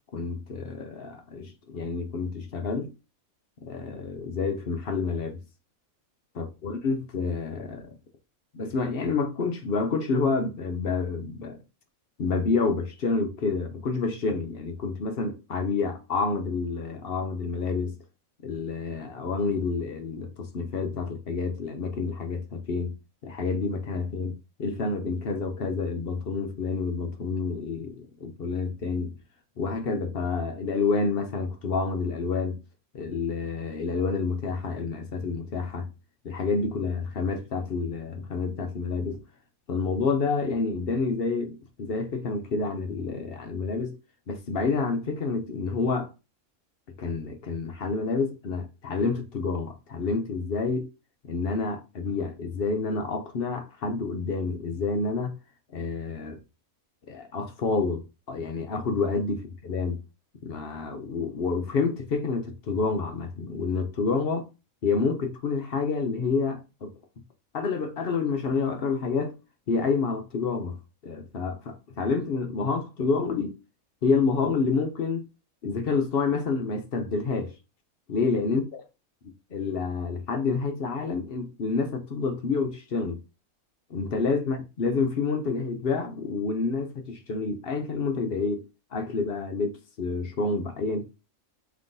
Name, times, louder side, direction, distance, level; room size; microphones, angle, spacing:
voice 1, 0.1-2.9 3.6-5.4 6.3-8.0 8.5-11.6 12.2-18.0 18.4-23.0 23.2-24.3 24.6-29.2 29.6-32.6 32.9-35.9 36.2-39.2 39.7-44.0 44.3-46.1 47.0-50.9 51.2-55.3 55.7-56.4 57.1-60.0 60.4-64.5 64.8-66.9 67.5-69.3 69.7-70.8 71.0-73.6 74.0-75.3 75.6-77.5 78.1-78.6 79.5-83.2 83.9-88.6 88.9-91.1, left 4 dB, 55° left, 0.8 m, -28 dB
5.5 x 3.0 x 2.6 m
omnidirectional pair, 1.5 m